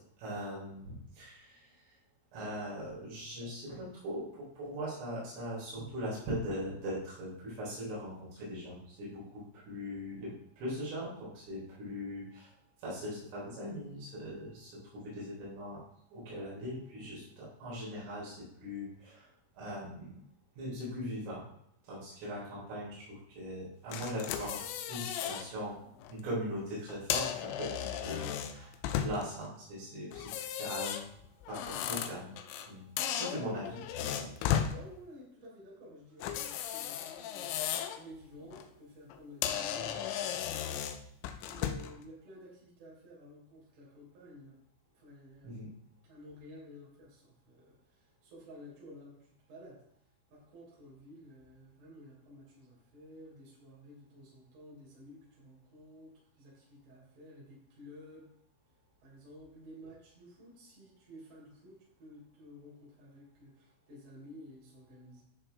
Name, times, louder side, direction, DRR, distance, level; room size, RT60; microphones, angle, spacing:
voice 1, 0.2-1.8 2.3-12.5 12.8-15.8 16.1-19.3 19.5-20.2 20.6-21.4 21.9-25.8 26.1-27.3 27.5-28.7 29.0-31.1 31.5-32.4 32.7-32.9 33.2-34.3 45.4-45.7, equal, 70° right, -6 dB, 6.3 m, -40 dB
sound 1, 23.9-25.5 25.9-26.1 26.9-29.4 30.1-32.7 33.0-34.7 36.2-38.0 38.4-38.6 39.1-39.2 39.4-42.0, left 9 dB, 85° left, 3.1 m, -35 dB
voice 2, 34.7-44.5 44.9-45.7 46.0-49.8 50.3-58.3 59.0-65.2, equal, 40° right, -6 dB, 5.2 m, -53 dB
13.5 x 6.5 x 3.5 m, 0.73 s
omnidirectional pair, 6.0 m